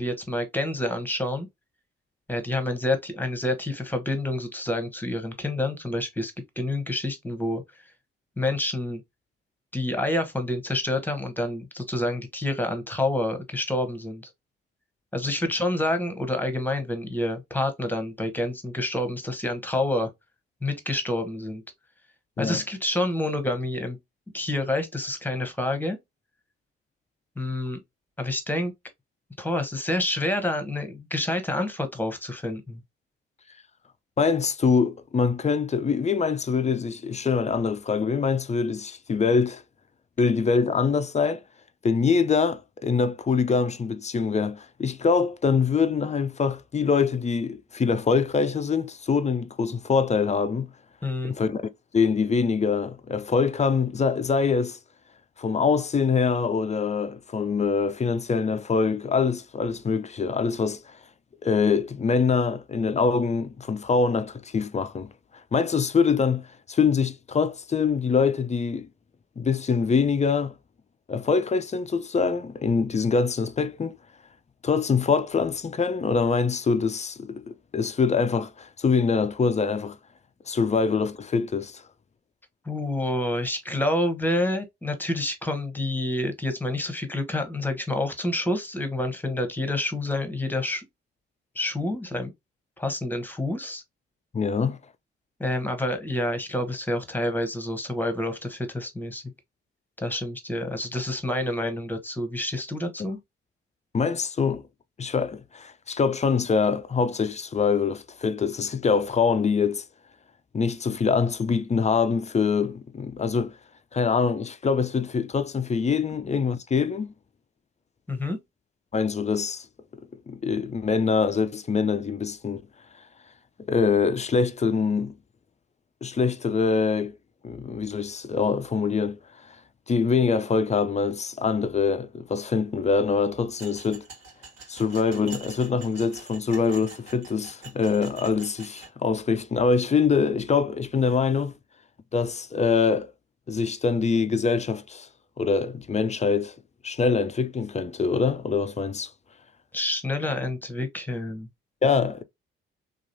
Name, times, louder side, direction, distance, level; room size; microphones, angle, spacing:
voice 1, 0.0-1.5 2.3-7.6 8.4-9.0 9.7-14.3 15.1-20.1 20.6-21.6 22.4-24.0 24.3-26.0 27.4-27.8 28.2-28.7 29.4-32.8 51.0-51.3 82.6-90.8 91.5-92.3 92.8-93.8 95.4-99.2 100.0-103.2 118.1-118.4 149.7-151.5, left 1 dB, 5° left, 1.0 m, -28 dB
voice 2, 34.2-39.6 40.2-41.4 41.8-50.7 51.2-51.6 51.9-54.8 55.4-61.0 61.4-65.1 65.5-68.9 69.4-70.5 71.1-74.0 74.6-80.0 80.5-81.8 94.3-94.8 103.9-104.6 105.0-109.8 110.5-113.6 113.9-117.1 118.9-119.7 120.3-122.6 123.7-125.2 126.0-127.1 127.4-129.2 129.5-129.6 129.9-134.0 134.7-141.5 142.1-143.1 143.5-145.1 145.4-146.6 146.8-149.1 151.8-152.2, left 5 dB, 25° left, 0.4 m, -24 dB
sound 1, 133.6-138.9, right 4 dB, 85° right, 1.4 m, -45 dB
3.0 x 2.4 x 2.5 m
hypercardioid pair, 45°, 29 cm